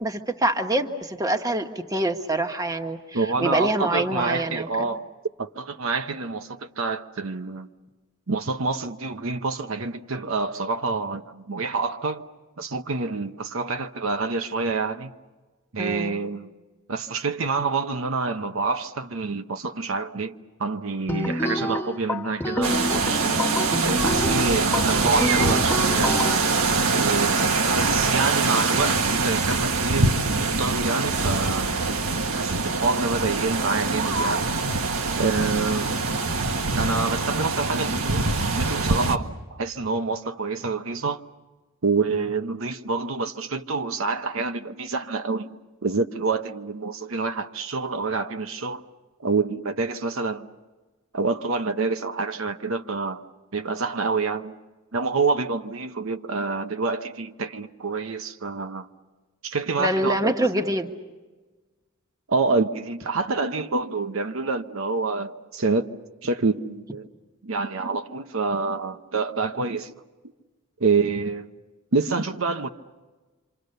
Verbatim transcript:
بس بتدفع أزيد، بس بتبقى أسهل كتير الصراحة يعني. هو بيبقى أنا ليها أتفق مواعيد معاكي معينة وكده. أه أتفق معاكي إن المواصلات بتاعت ال- مواصلات مصر دي وجرين باص والحاجات دي بتبقى بصراحة مريحة أكتر، بس ممكن التذكرة بتاعتها بتبقى غالية شوية يعني. امم. إيه، بس مشكلتي معاها برضه إن أنا ما بعرفش أستخدم الباصات، مش عارف ليه، عندي حاجة شبه فوبيا منها كده، ما بحبش بحسني مجموعة كده وحشة يعني. بس يعني مع الوقت كان كتير مضطر يعني، فحسيت الحوار ده بدأ يقل معايا جامد يعني. آه، أنا بستخدم أكتر حاجة المترو. المترو بصراحة بحس إن هو مواصلة كويسة ورخيصة ونضيف برضه، بس مشكلته ساعات أحيانا بيبقى فيه زحمة قوي، بالذات في الوقت اللي الموظفين رايحة في الشغل أو راجعة فيه من الشغل، أو المدارس مثلا، اوقات طلوع المدارس او حاجه شبه كده، فبيبقى زحمه قوي يعني. انما هو بيبقى نظيف وبيبقى دلوقتي فيه تكييف كويس، فمشكلتي معاه ده في كده واحده المترو بس. الجديد. اه الجديد حتى القديم برضه بيعملوا لها اللي هو سيرات بشكل يعني على طول، فده بقى كويس. إيه، لسه هنشوف بقى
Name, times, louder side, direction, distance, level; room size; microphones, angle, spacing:
voice 1, 0.0-4.9 15.8-16.2 59.8-60.9, right 1 dB, 15° right, 1.4 m, -25 dB
voice 2, 3.1-5.1 5.4-7.7 8.3-12.2 12.6-15.1 15.7-16.5 16.9-20.3 20.6-23.2 23.8-26.2 26.9-27.4 27.7-31.7 32.3-34.5 35.1-36.1 36.7-38.2 38.5-41.2 41.8-45.5 45.8-48.8 49.2-50.5 51.1-53.2 53.5-54.5 54.9-58.9 59.4-60.3 62.3-65.9 66.2-67.1 67.4-69.9 70.8-71.5 71.9-72.7, right 4 dB, 70° right, 1.0 m, -27 dB
sound 1, 21.1-26.4, left 1 dB, 10° left, 1.5 m, -28 dB
sound 2, 22.6-39.2, right 3 dB, 90° right, 1.6 m, -24 dB
27.5 x 27.0 x 6.7 m
head